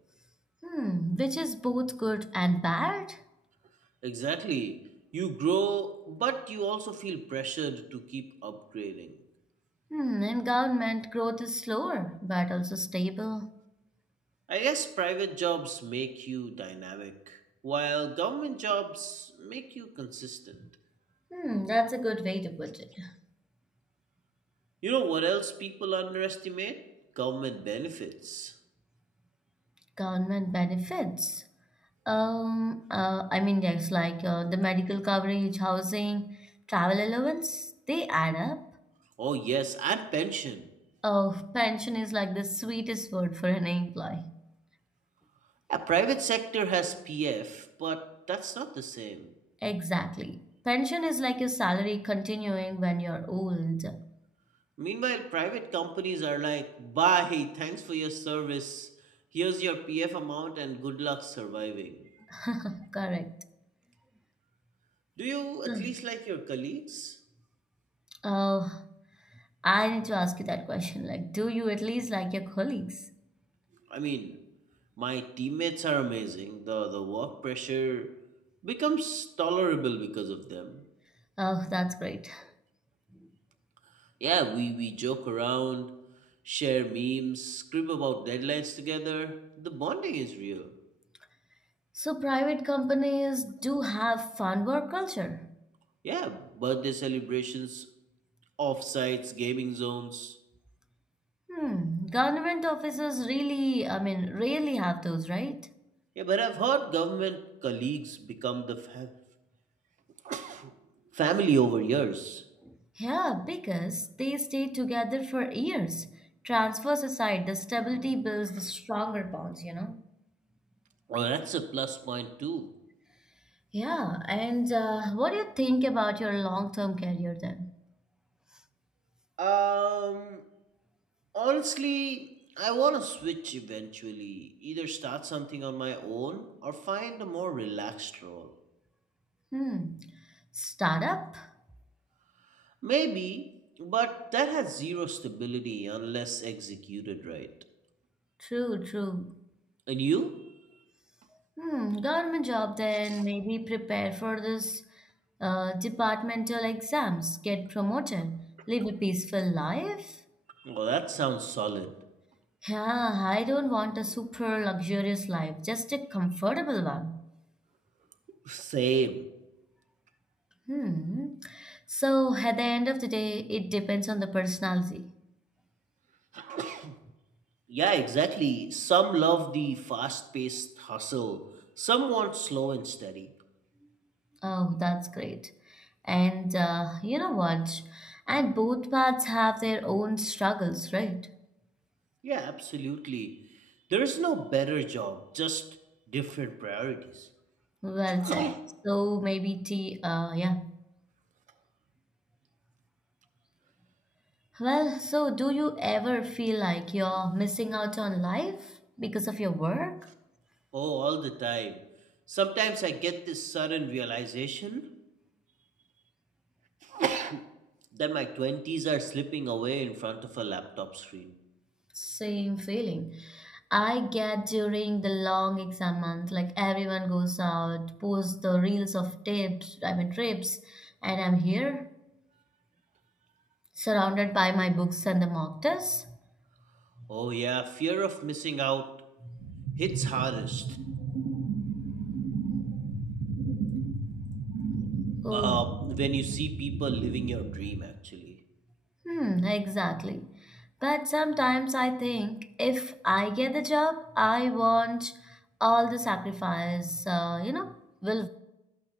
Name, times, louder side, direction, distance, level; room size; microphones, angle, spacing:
voice 1, 0.6-3.2 9.9-13.5 21.3-23.2 30.0-31.4 32.1-38.7 41.0-44.3 49.6-54.0 62.3-63.4 65.6-65.9 68.2-68.8 69.6-73.0 81.4-82.5 91.9-95.5 101.5-105.7 112.6-116.1 116.4-120.0 123.7-127.7 139.5-140.1 140.5-141.5 148.4-149.4 151.6-154.8 155.4-160.2 162.6-167.2 170.7-175.1 184.4-191.3 197.8-198.5 198.8-200.7 204.5-210.1 221.9-231.9 233.8-236.1 239.3-239.4 242.5-242.7 245.2-245.6 249.0-258.3, equal, 5° right, 0.3 m, -30 dB
voice 2, 4.0-4.7 5.1-9.1 14.5-20.6 24.8-26.8 27.2-28.5 39.2-40.7 45.7-49.3 54.8-58.9 59.3-62.0 65.2-67.2 73.9-74.3 75.0-78.1 78.6-80.8 84.2-85.9 86.4-90.7 96.0-97.9 98.6-100.4 106.2-109.1 110.2-110.7 111.1-112.4 121.1-122.7 129.4-130.4 131.3-132.2 132.6-138.5 142.8-143.4 143.8-147.5 149.9-150.3 153.0-153.2 160.6-161.9 168.5-169.2 176.3-176.9 177.7-181.4 181.8-183.3 192.2-193.3 193.9-195.6 196.1-197.3 198.2-198.6 210.7-211.8 212.3-214.9 216.8-217.4 217.9-221.4 237.1-238.9 239.8-240.8 245.3-248.4, right 7 dB, 45° right, 0.8 m, -31 dB
sound 1, 239.4-247.8, right 5 dB, 75° right, 1.1 m, -33 dB
12.0 x 8.6 x 2.9 m
cardioid pair, 110°, 17 cm